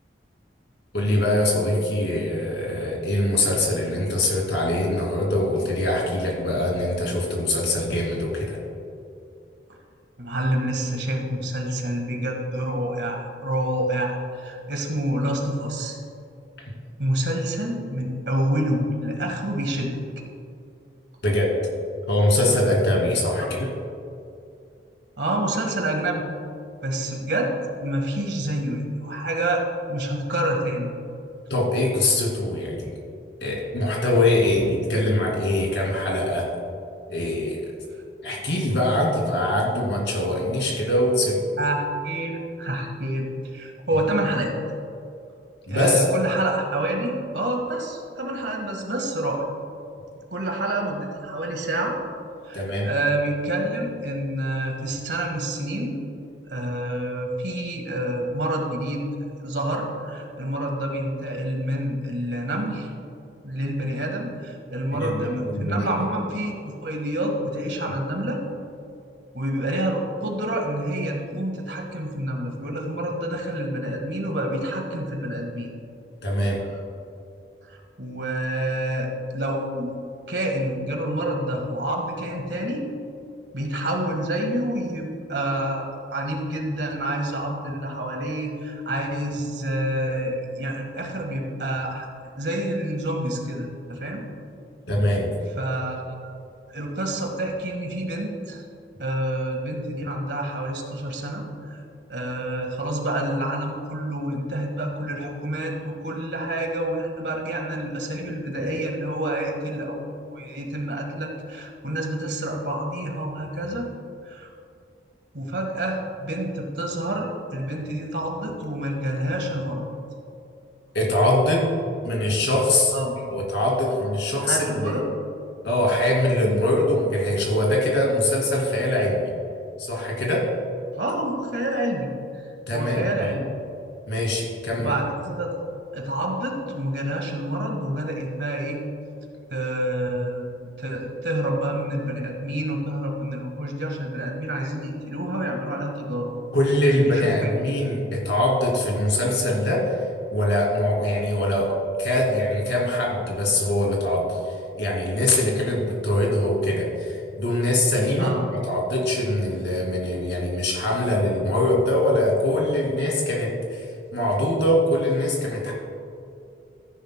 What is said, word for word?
قول لي بقى يا صديقي، آه، ايه المسلسل اللي انت سهرت عليه النهارده وقلت لي احكي لك بقى ان انت شفت مسلسل جامد وكده؟ معلم لسه شايف مسلسل بجد رائع رائع. اسمه لاست اوف اس. مسلسل من اوله لاخره بيشدك. بجد؟ هو مسلسل اجنبي صح كده؟ اه، مسلسل اجنبي. بس بجد مفيش زيه، حاجه مش هتكرر تاني. طب ايه قصته يعني؟ آه، محتواه ايه؟ بيتكلم عن ايه؟ كام حلقة؟ إيه؟ احكي لي بقى، عدي بقى عدي وما تشوقنيش كده وتسيب. هحكي لك هحكي لك هو ثمان حلقات. آه بس. كل حلقه حوالي اه بس ثمان حلقات، بس بس رائع. كل حلقه مدتها حوالي ساعه. تمام. آه بيتكلم ان آه، في سنه من السنين آه، في آه، مرض جديد ظهر. المرض ده بينتقل من النمل للبني آدم. المرض لله في النملة ولله. عموما في طفيليات بتعيش على النملة، وبيبقى ليها القدرة إن هي تقوم تتحكم في النملة. فبيقول لك المرض ده دخل البني آدمين وبقى بيتحكم في البني آدمين. تمام. ولو كائن جاله المرض ده وعض كائن تاني، بيتحول زيه ويبقى عنيف جدا، عايز يعض اللي حواليه. عايز آه، يعني في الآخر بيبقى زي الزومبيز كده، انت فاهم. تمام. فالقصة بتحكي إن في بنت. آه، البنت دي عندها حوالي ستاشر سنة. آه، خلاص بقى العالم كله انتهت، بقى كل الحكومات وكل حاجة، واحنا بقى رجعنا للأساليب البدائية اللي هو اقتل أو يتم قتلك، والناس بتسرق بعضيها وهكذا. وفجأة بنت بتظهر، البنت دي اتعضت وما جالهاش المرض. اتعضت من الشخص اه، واتعضت من الشخص حامل اللي برضه. اه حامل المرض وما جالهاش. هو ده كده مسلسل خيال علمي صح كده؟ اه، هو خيال علمي. هو تمام. خيال علمي. ماشي كمل. وبعد كده اتعضت وما جالهاش المرض، وبدأت بقى ايه، ت- ت- تهرب بقى من البني ادمين وتهرب من الوحوش دي، عشان البني ادمين عايزين يقتلوها ويعملوا عليها تجارب. كل البني بيشوفوا هي. ادمين اتعضت في المسلسل ده؟ ولا مع- يعني ولا كان يعني كام حد بس هو اللي اتعض؟ يعني الناس اللي كانت بتطاردها وكده، دول ناس سليمة اه، ما اتعضتش من ال من ال يعني مش حاملة للمرض ده، ولا كل الناس كانت معضوضة وكل الناس كانت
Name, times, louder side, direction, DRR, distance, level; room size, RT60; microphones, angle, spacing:
voice 1, 0.9-8.6 16.6-16.7 21.2-21.5 22.1-23.7 31.5-33.0 33.4-36.5 37.1-37.7 38.2-41.4 45.7-46.0 52.5-52.9 64.9-66.1 67.9-68.0 76.2-76.6 94.9-95.3 120.9-121.7 122.0-122.9 123.3-125.0 125.6-129.3 129.8-130.5 132.7-133.3 134.1-134.9 146.5-150.1 150.3-165.7, left 1 dB, 80° left, -1 dB, 2.5 m, -23 dB
voice 2, 10.2-16.0 17.0-20.0 23.4-23.5 25.2-26.2 26.8-27.5 27.8-30.9 41.6-44.5 45.7-49.4 50.3-51.9 52.4-56.0 56.5-59.1 59.4-62.9 63.4-68.4 69.3-75.7 77.7-80.0 80.3-82.8 83.5-85.9 86.1-92.1 92.4-94.3 95.6-96.3 96.7-98.6 99.0-101.8 102.1-113.9 114.2-114.5 115.3-119.9 122.9-123.1 124.4-125.0 130.9-132.4 132.7-133.5 134.8-135.6 135.9-138.8 139.5-146.3 146.8-147.5 158.2-158.5, right 1 dB, 80° right, 2 dB, 1.6 m, -28 dB
14.0 x 10.0 x 2.2 m, 2.5 s
head